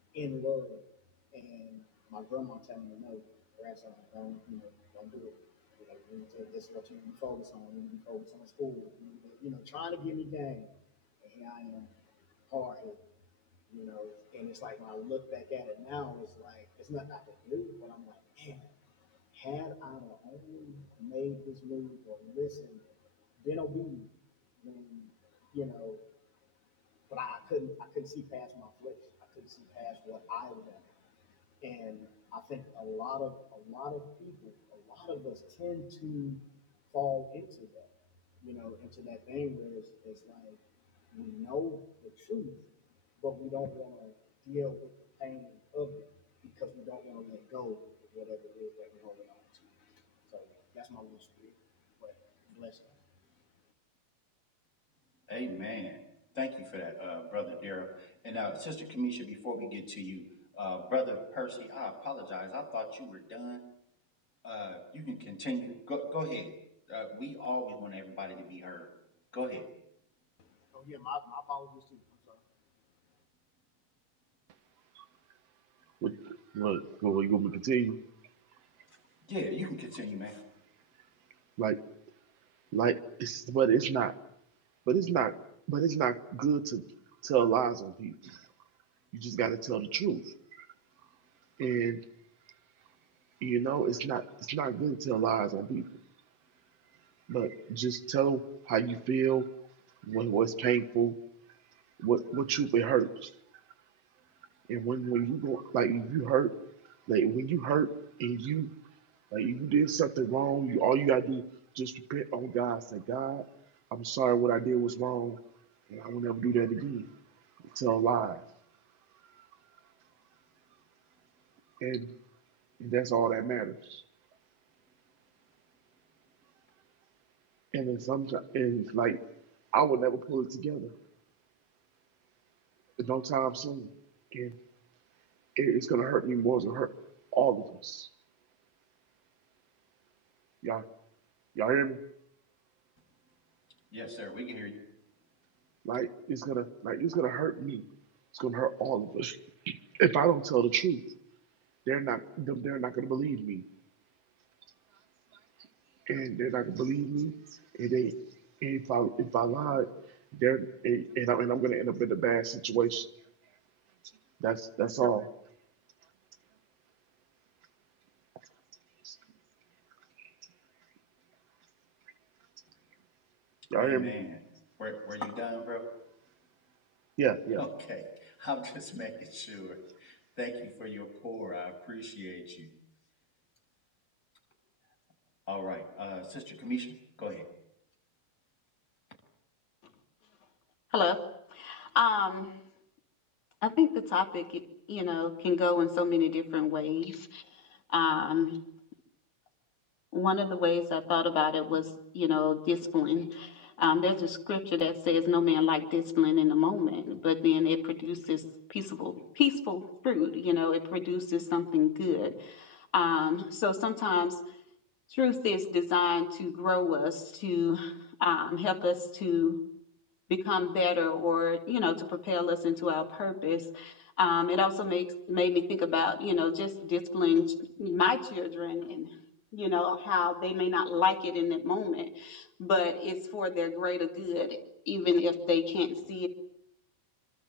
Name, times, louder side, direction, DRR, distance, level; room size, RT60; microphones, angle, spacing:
voice 1, 0.1-0.8 1.3-1.8 2.1-3.2 3.6-5.4 5.8-10.7 11.2-11.9 12.5-13.0 13.7-18.7 19.3-22.8 23.4-24.1 24.6-25.1 25.5-26.0 27.1-29.0 29.4-30.9 31.6-36.4 36.9-37.9 38.4-40.6 41.1-42.6 43.2-44.1 44.5-44.9 45.2-46.0 46.4-47.8 48.1-49.4 50.3-50.5 50.7-51.5 52.0-52.1 52.5-52.8 70.7-72.0 72.3-72.4, left 6 dB, 50° left, 7 dB, 2.9 m, -41 dB
voice 2, 55.3-56.0 56.3-60.2 60.5-63.7 64.4-66.5 66.9-68.9 69.3-69.7 79.3-80.4 143.9-144.8 173.8-174.4 174.8-175.8 177.6-182.7 185.5-187.4, left 2 dB, 25° left, 1 dB, 7.2 m, -38 dB
voice 3, 76.0-78.0 81.6-81.8 82.7-84.1 84.9-85.3 85.7-86.8 87.2-88.4 89.1-90.7 91.6-92.0 93.4-95.8 97.3-99.5 100.1-101.1 102.0-103.3 104.7-106.5 107.1-107.9 108.2-108.7 109.3-111.4 111.8-113.4 113.9-115.4 115.9-117.1 117.7-118.4 121.8-122.1 122.8-124.0 127.7-129.2 129.7-130.9 133.0-133.9 134.3-134.5 135.6-136.9 137.3-138.1 140.6-140.8 141.6-142.0 145.9-147.8 148.3-149.4 149.7-151.0 151.9-153.6 156.1-157.3 157.8-158.1 158.6-159.9 160.3-163.1 164.4-165.3 169.0-169.2 173.7-174.1 177.2-177.6, right 8 dB, 60° right, 11 dB, 2.5 m, -29 dB
voice 4, 191.5-192.5 193.6-194.6 194.9-197.4 197.9-198.6 200.1-208.4 208.7-214.4 215.1-219.6 220.3-229.1 229.5-234.6 234.9-236.3, left 6 dB, 80° left, 6 dB, 3.8 m, -28 dB
27.0 x 26.0 x 7.8 m, 0.74 s
omnidirectional pair, 3.3 m